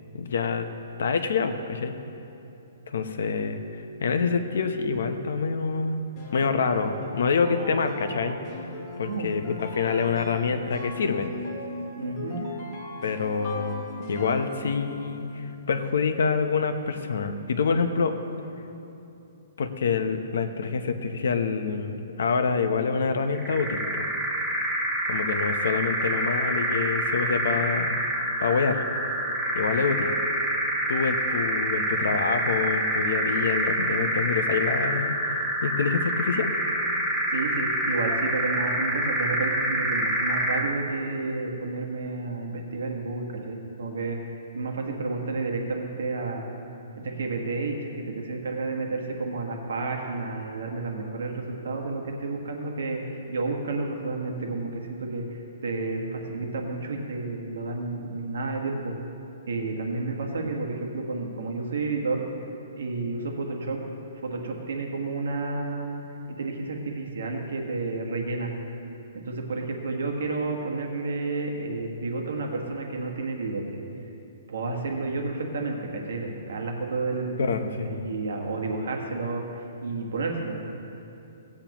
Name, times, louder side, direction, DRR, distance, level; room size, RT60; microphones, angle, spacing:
voice 1, 0.1-0.7 1.0-1.9 2.9-6.0 6.3-8.4 9.0-11.4 13.0-13.8 14.1-18.2 19.6-24.1 25.1-28.0 28.4-28.8 29.5-30.2 30.9-36.5 77.4-78.1, left 5 dB, 65° left, 7 dB, 0.8 m, -26 dB
sound 1, 6.2-15.3, left 2 dB, 20° left, 1.3 m, -38 dB
voice 2, 12.0-12.5 37.3-44.2 44.5-46.5 47.0-58.9 59.5-62.2 62.7-63.8 64.1-66.0 66.3-68.5 69.2-73.8 74.5-77.5 77.9-80.6, right 3 dB, 75° right, 1 dB, 1.4 m, -31 dB
sound 2, 23.3-40.8, right 1 dB, ahead, 0.6 m, -27 dB
17.0 x 8.6 x 3.0 m, 2.9 s
hypercardioid pair, 180°, 0 cm